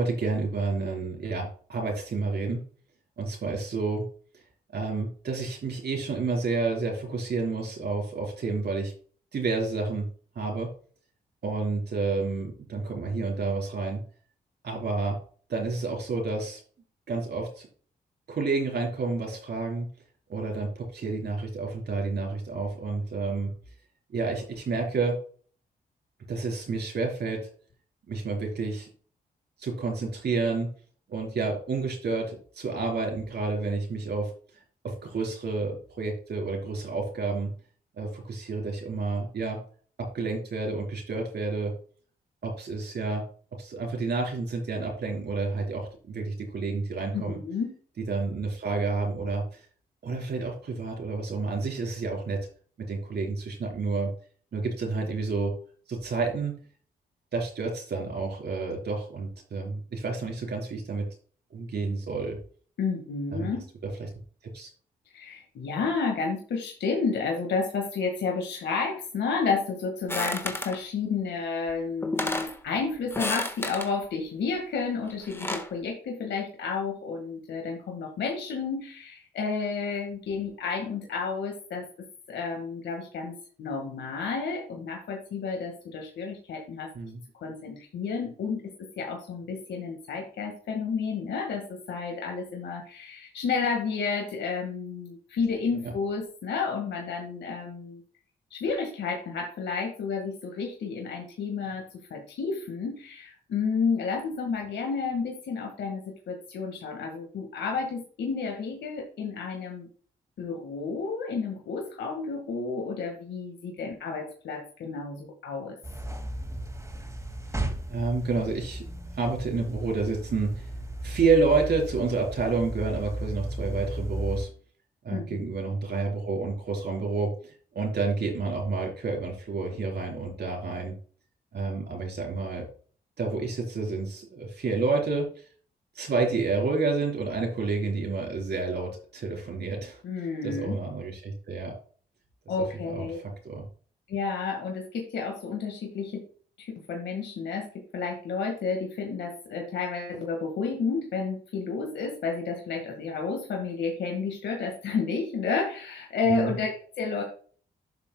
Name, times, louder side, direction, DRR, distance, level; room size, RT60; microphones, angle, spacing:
voice 1, 0.0-2.6 3.2-4.1 4.7-8.9 9.3-10.1 10.4-10.7 11.4-14.0 14.6-15.2 15.5-16.6 17.1-17.7 18.3-19.9 20.3-23.5 24.1-25.2 26.3-27.5 28.1-28.9 29.6-30.7 31.1-34.3 34.8-37.5 38.0-39.6 40.0-41.7 42.4-43.3 43.6-47.4 48.1-49.4 50.0-52.5 52.8-54.1 54.5-55.5 55.9-56.5 57.3-61.1 61.5-62.4 63.4-63.5 64.5-64.7 86.9-87.2 95.8-95.9 117.9-118.8 119.1-120.6 121.0-124.5 125.0-131.0 131.5-132.7 133.2-135.3 136.0-140.0 140.4-141.7 142.9-143.6 156.2-156.5, right 3 dB, 70° right, 0 dB, 4.2 m, -29 dB
voice 2, 47.1-47.7 62.8-63.7 65.1-86.9 87.4-98.0 98.5-101.9 102.1-109.9 110.4-115.8 125.1-125.4 140.0-140.8 142.5-143.2 144.1-146.2 146.6-157.2, left 5 dB, 85° left, 1 dB, 1.9 m, -31 dB
sound 1, 70.1-70.8 71.7-71.8 72.0-72.6 73.1-73.9 75.1-75.7, left 1 dB, 15° left, 1.5 m, -32 dB
sound 2, 115.8-124.4, right 1 dB, 15° right, 2.2 m, -35 dB
12.0 x 7.2 x 2.3 m, 0.43 s
cardioid pair, 65°, 18 cm